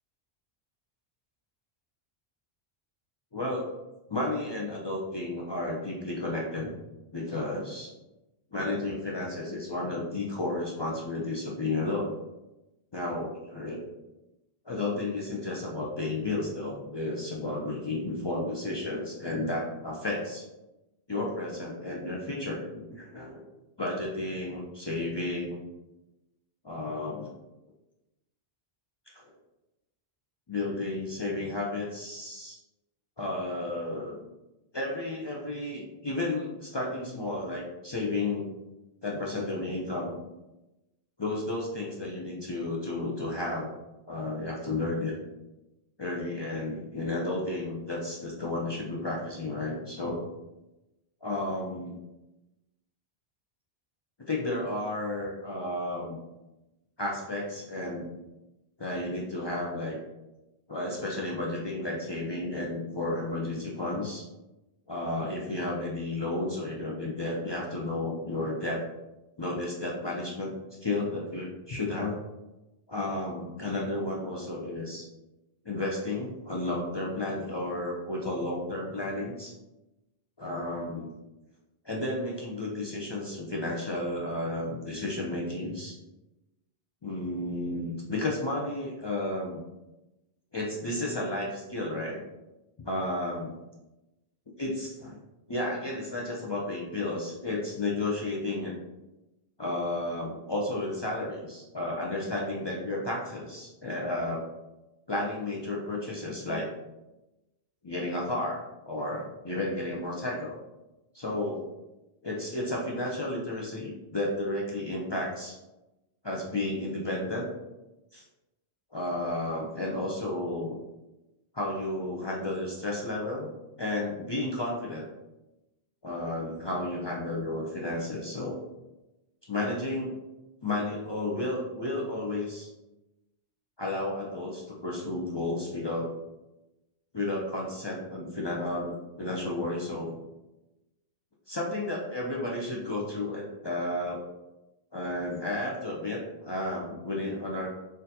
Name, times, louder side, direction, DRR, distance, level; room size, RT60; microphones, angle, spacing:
voice 1, 3.3-3.7 4.1-6.7 7.1-7.9 8.5-12.1 12.9-13.8 14.7-20.5 21.1-23.4 23.8-25.6 26.6-27.3 29.1-29.2 30.5-32.6 33.2-34.3 34.7-38.5 39.0-40.2 41.2-43.7 44.1-45.1 46.0-50.2 51.2-52.0 54.3-56.2 57.0-58.0 58.8-60.0 60.7-64.3 64.9-68.8 69.4-70.5 70.8-72.1 72.9-75.1 75.7-79.5 80.4-81.1 81.8-86.0 87.0-89.6 90.5-92.2 92.8-93.5 94.6-95.2 95.5-98.7 99.6-104.5 105.1-106.7 107.8-110.6 111.1-111.6 112.2-115.6 116.2-117.5 118.1-118.2 118.9-120.8 121.5-123.5 123.8-125.0 126.0-128.6 129.5-130.2 130.6-132.7 133.8-136.1 137.1-140.1 141.5-144.2 144.9-147.7, left 2 dB, 40° left, -3 dB, 0.3 m, -32 dB
4.1 x 2.6 x 2.7 m, 1.0 s
omnidirectional pair, 1.0 m